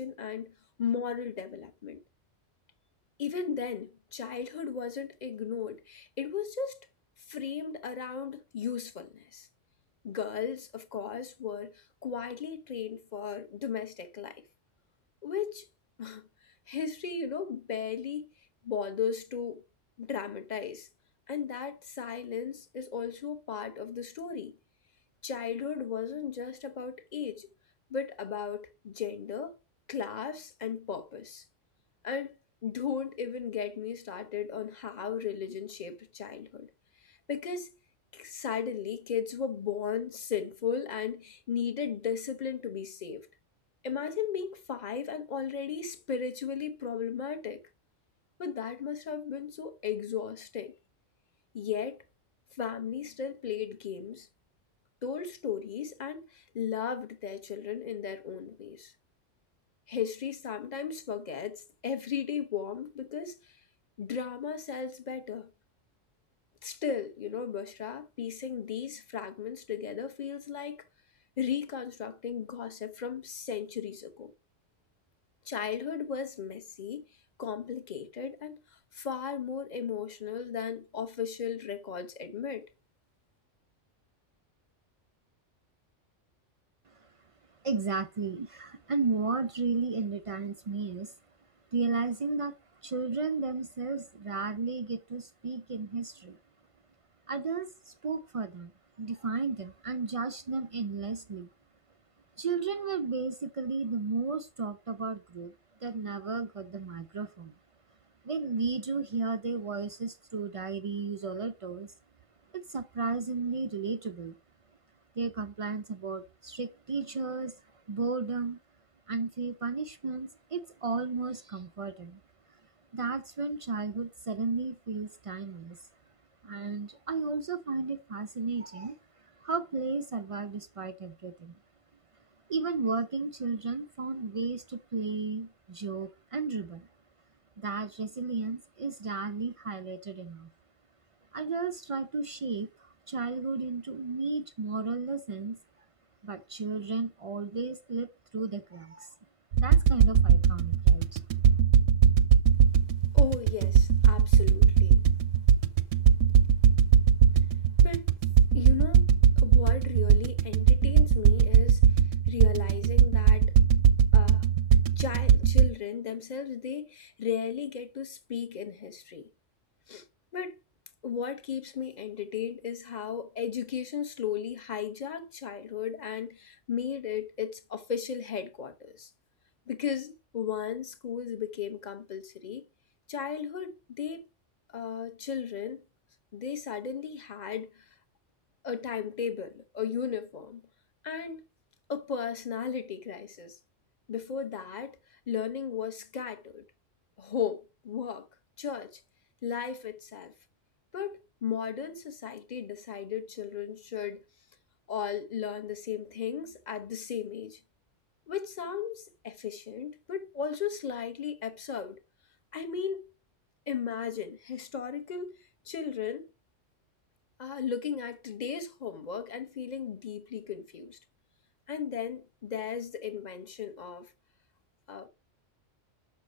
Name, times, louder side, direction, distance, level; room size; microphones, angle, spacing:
voice 1, 0.0-2.0 3.2-6.8 7.3-9.5 10.0-14.4 15.2-15.7 16.0-18.3 18.6-19.6 20.0-20.9 21.3-24.5 25.2-27.5 27.9-29.6 29.9-31.4 32.0-32.4 32.6-36.7 37.0-37.7 38.1-43.3 43.8-47.6 48.4-50.7 51.5-52.0 52.5-54.3 55.0-58.9 59.9-63.6 64.0-65.5 66.6-70.8 71.4-74.3 75.4-77.0 77.4-78.6 78.9-82.7 153.1-155.0 157.8-158.1 158.5-163.5 164.1-164.5 165.0-169.3 169.9-170.0 170.3-170.6 171.0-179.1 179.7-182.6 183.1-184.3 184.7-185.8 186.3-187.9 188.6-190.6 191.0-191.4 191.9-193.6 194.1-196.6 197.2-198.3 198.6-199.0 199.4-200.3 200.9-204.2 204.9-207.6 208.3-212.0 212.5-213.1 213.7-215.4 215.7-216.3 217.4-221.0 221.7-224.1 224.9-225.1, left 7 dB, 40° left, 0.9 m, -35 dB
voice 2, 87.6-91.1 91.7-92.5 92.8-96.4 97.3-98.7 99.0-101.5 102.4-105.5 105.8-107.5 108.2-111.9 112.5-114.3 115.2-117.6 117.9-118.6 119.1-122.2 122.9-125.8 126.4-129.0 129.4-131.5 132.5-136.9 137.6-140.5 141.3-145.6 146.2-149.1 149.6-151.2, right 4 dB, 65° right, 0.3 m, -33 dB
sound 1, 149.5-165.7, right 7 dB, 90° right, 1.0 m, -20 dB
6.6 x 6.0 x 5.1 m
omnidirectional pair, 1.3 m